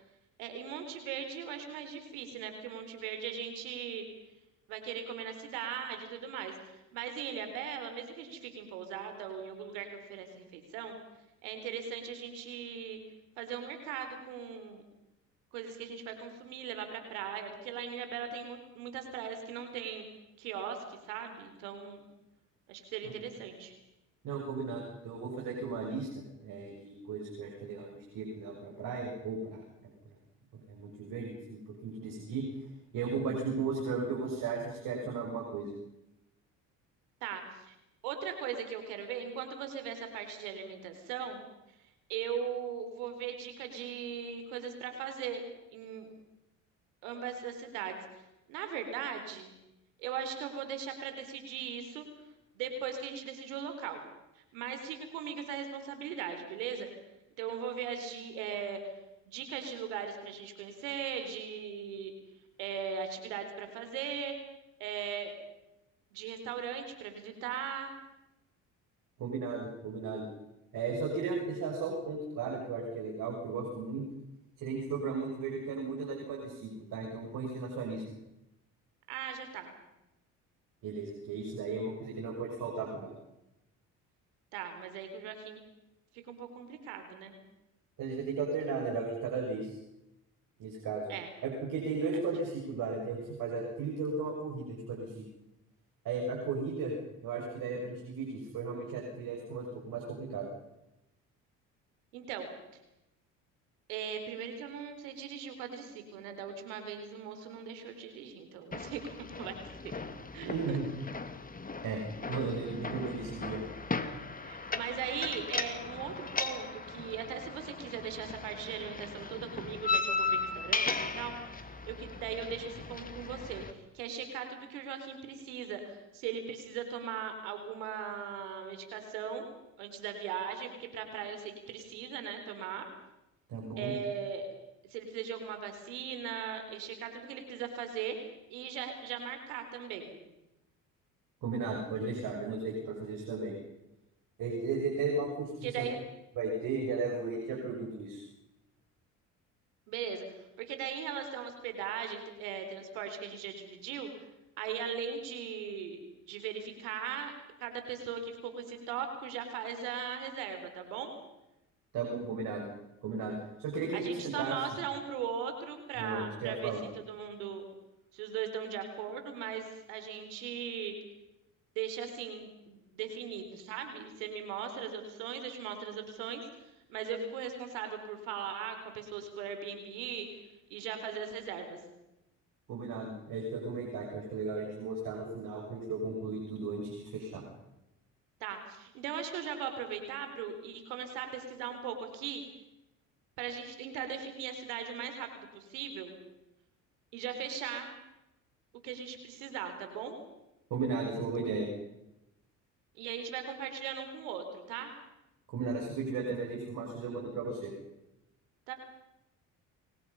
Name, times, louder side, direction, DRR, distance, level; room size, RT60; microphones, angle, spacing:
voice 1, 0.4-4.0 4.7-11.0 11.4-13.0 13.4-14.8 15.5-20.0 20.4-22.1 22.7-23.7 37.2-37.8 38.0-41.4 42.1-45.4 45.7-46.1 47.0-49.5 50.0-52.0 52.5-54.0 54.4-56.9 57.4-58.9 59.3-62.1 62.6-64.4 64.8-65.3 66.1-67.9 79.1-79.7 84.5-85.6 86.3-87.4 91.1-91.3 92.0-92.2 102.1-102.5 103.9-109.0 109.4-109.6 109.8-110.0 110.3-110.8 114.4-129.5 129.8-132.9 133.8-134.5 134.9-138.2 138.5-140.1 145.6-146.0 149.9-154.3 154.6-156.0 156.3-157.3 157.6-161.1 163.9-166.7 167.1-167.6 168.1-170.9 171.8-180.4 180.7-181.8 188.4-192.4 193.4-196.1 197.1-197.9 198.8-200.2 203.0-204.9 208.7-208.8, right 8 dB, 85° right, 7 dB, 4.0 m, -39 dB
voice 2, 24.2-26.1 26.4-29.9 30.7-32.4 32.9-35.7 69.2-70.3 70.7-74.0 74.6-78.0 80.8-83.1 88.0-89.8 90.6-91.1 91.4-95.2 96.0-96.9 97.2-100.5 110.4-110.9 111.8-112.0 112.3-113.6 133.5-133.9 141.4-143.5 144.4-145.9 146.3-148.2 161.9-162.6 163.0-164.5 166.0-166.8 182.7-187.4 200.7-201.7 205.5-207.7, right 4 dB, 60° right, 0 dB, 7.0 m, -35 dB
sound 1, 108.7-123.7, left 4 dB, 25° left, 2.7 m, -37 dB
29.0 x 23.5 x 5.6 m, 0.91 s
supercardioid pair, 70°, 36 cm